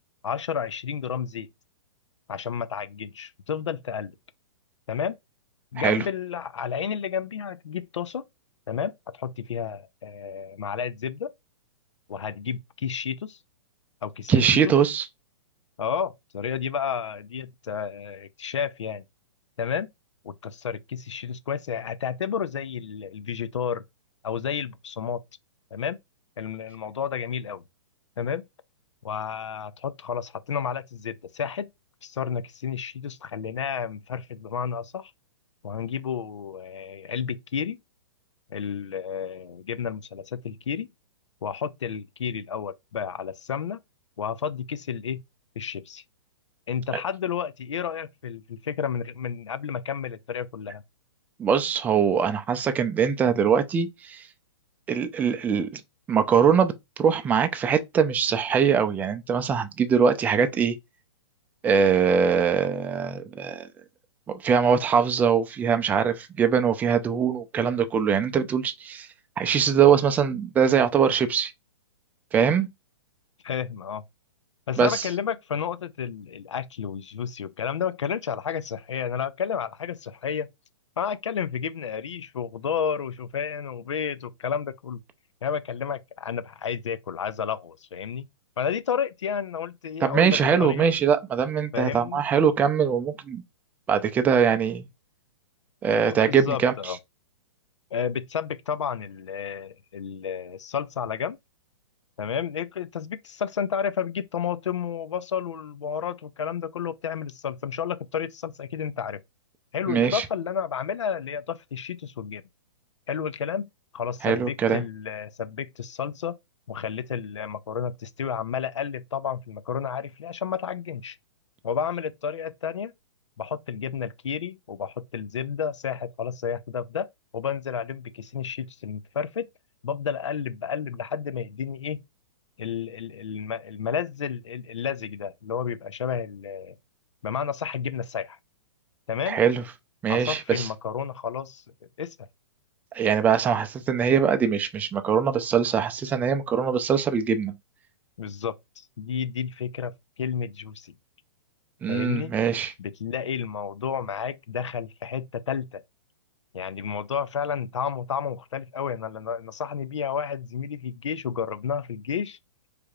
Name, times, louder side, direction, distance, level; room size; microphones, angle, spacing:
voice 1, 0.2-1.5 2.3-4.1 4.9-5.2 5.7-8.2 8.7-11.3 12.1-13.4 14.0-14.6 15.8-19.0 19.6-19.9 20.2-23.8 24.2-25.2 25.7-26.0 26.4-27.6 28.2-28.4 29.0-31.7 32.0-35.1 35.6-37.8 38.5-40.9 41.4-43.8 44.2-45.2 45.6-46.0 46.7-50.8 73.4-74.0 74.7-80.5 81.0-85.0 85.4-88.3 88.6-90.8 91.7-92.2 96.1-97.0 97.9-101.4 102.2-109.2 109.7-112.4 113.1-113.7 113.9-116.4 116.7-121.2 121.6-122.9 123.4-127.1 127.3-129.5 129.8-132.0 132.6-136.8 137.2-138.4 139.1-139.4 140.1-141.6 142.0-142.2 148.2-150.9 151.9-152.4 152.8-155.8 156.5-162.4, left 7 dB, 80° left, 0.5 m, -31 dB
voice 2, 14.3-15.1 51.4-54.2 54.9-55.8 56.1-56.7 57.0-60.8 61.6-63.7 64.3-69.1 69.4-71.5 72.3-72.7 74.8-75.0 90.0-93.4 93.9-94.8 95.8-96.7 109.9-110.2 114.2-114.8 139.3-139.6 140.0-140.7 142.9-147.5 151.8-152.7, right 7 dB, 10° right, 0.4 m, -22 dB
4.6 x 3.4 x 2.3 m
hypercardioid pair, 130°, 15 cm